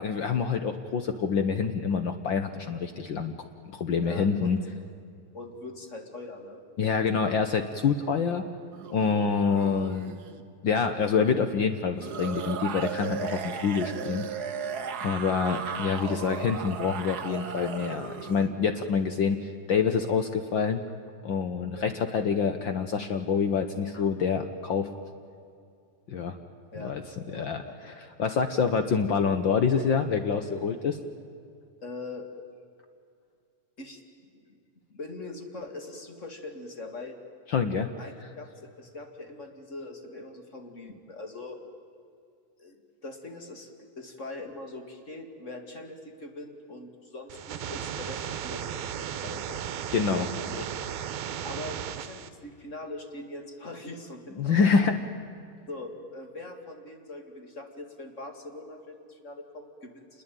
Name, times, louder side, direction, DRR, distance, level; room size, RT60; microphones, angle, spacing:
voice 1, 0.0-3.4 3.7-4.6 6.8-8.4 8.9-10.1 10.6-14.3 14.6-14.7 15.0-20.8 21.2-24.9 26.1-26.4 26.8-27.0 27.3-31.0 37.5-37.9 49.9-50.3 54.4-55.0, left 6 dB, 65° left, 8 dB, 1.2 m, -26 dB
voice 2, 4.0-4.6 5.3-6.6 21.7-21.9 23.9-24.1 26.7-27.8 31.8-32.3 33.8-34.0 34.3-34.6 34.9-37.2 38.0-41.6 42.6-42.8 43.0-49.6 50.5-50.6 51.4-54.8 55.7-60.2, left 2 dB, 30° left, 4 dB, 2.1 m, -42 dB
sound 1, 8.7-10.4 11.9-18.5, right 6 dB, 60° right, 1.0 m, -36 dB
sound 2, 47.3-52.3, right 9 dB, 75° right, 2.2 m, -35 dB
27.5 x 21.0 x 9.1 m, 2.3 s
omnidirectional pair, 3.4 m